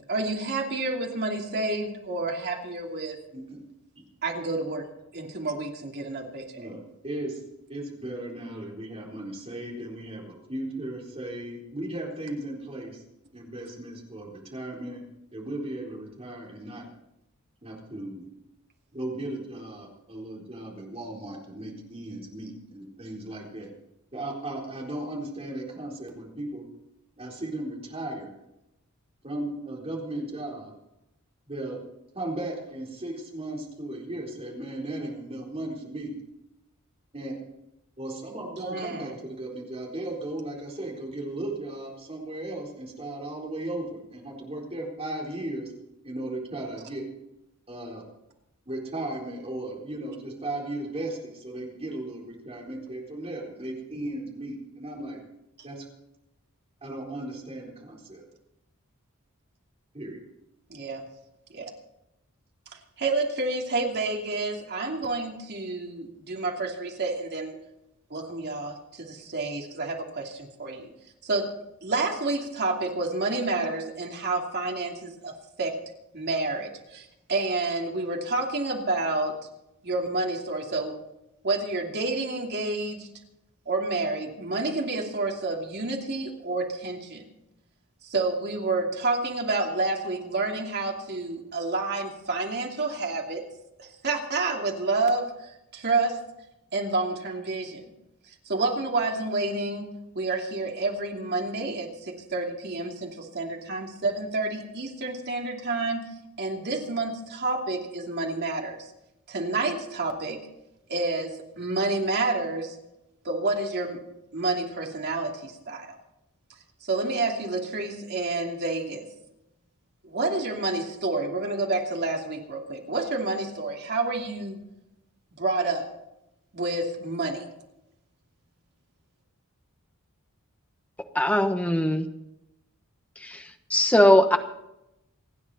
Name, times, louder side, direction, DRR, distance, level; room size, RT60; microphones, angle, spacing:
voice 1, 0.0-3.2 4.2-4.8 5.1-6.7 38.6-39.2 60.7-61.0 61.5-61.6 63.0-67.5 68.1-70.9 71.2-71.5 71.8-75.3 75.6-75.7 76.1-79.3 79.8-80.9 81.4-83.1 83.7-87.3 88.0-93.4 93.8-96.2 96.7-97.9 98.5-99.9 100.1-106.0 106.4-108.8 109.3-110.4 110.9-112.8 113.2-114.0 114.3-115.9 116.8-119.0 120.0-124.6 125.4-125.8 126.5-127.4, right 3 dB, 50° right, 1 dB, 2.8 m, -29 dB
voice 2, 6.6-7.4 7.7-13.0 13.3-15.0 15.3-16.8 17.6-18.3 18.9-23.7 24.1-26.7 27.2-28.3 29.2-30.7 31.5-31.8 32.1-36.1 37.1-37.4 38.0-45.7 46.0-47.0 47.7-48.0 48.7-55.2 55.6-55.9 56.8-58.2 59.9-60.2, right 1 dB, 30° right, -2 dB, 4.0 m, -36 dB
voice 3, 131.1-132.0 133.2-133.4 133.7-134.4, left 1 dB, 5° left, 6 dB, 1.2 m, -20 dB
28.5 x 10.0 x 4.2 m, 0.87 s
head